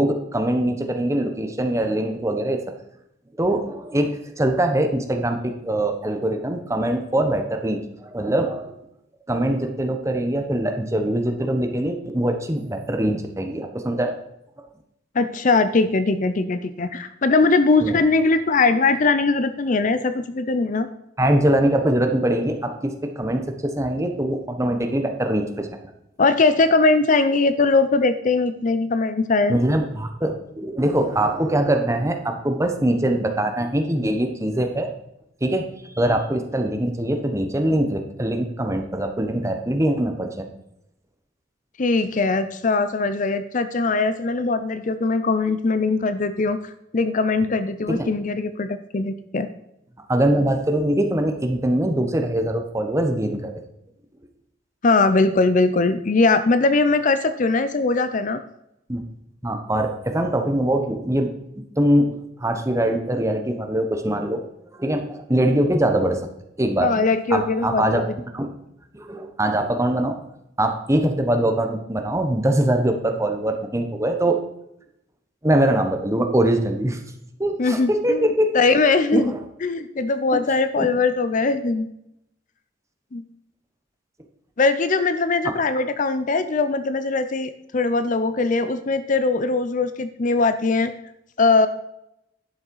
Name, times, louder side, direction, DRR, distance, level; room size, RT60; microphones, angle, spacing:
voice 1, 0.0-2.6 3.4-8.7 9.3-14.1 17.8-18.0 21.2-25.7 29.5-34.9 35.4-35.6 35.9-40.4 47.9-48.1 50.1-53.5 58.9-59.0 59.4-61.3 61.8-64.5 64.8-66.2 66.6-66.9 67.3-68.0 68.3-68.5 68.9-70.2 70.6-74.4 75.4-77.0 77.4-78.5 79.1-79.4 80.8-80.9, right 1 dB, 15° right, 4 dB, 1.0 m, -22 dB
voice 2, 15.1-20.9 26.2-29.6 41.8-46.6 46.9-49.5 54.8-58.4 66.8-68.2 77.6-79.3 79.6-81.9 83.1-83.2 84.6-90.9 91.4-91.7, left 3 dB, 40° left, 11 dB, 0.5 m, -20 dB
11.0 x 6.5 x 4.7 m, 0.81 s
head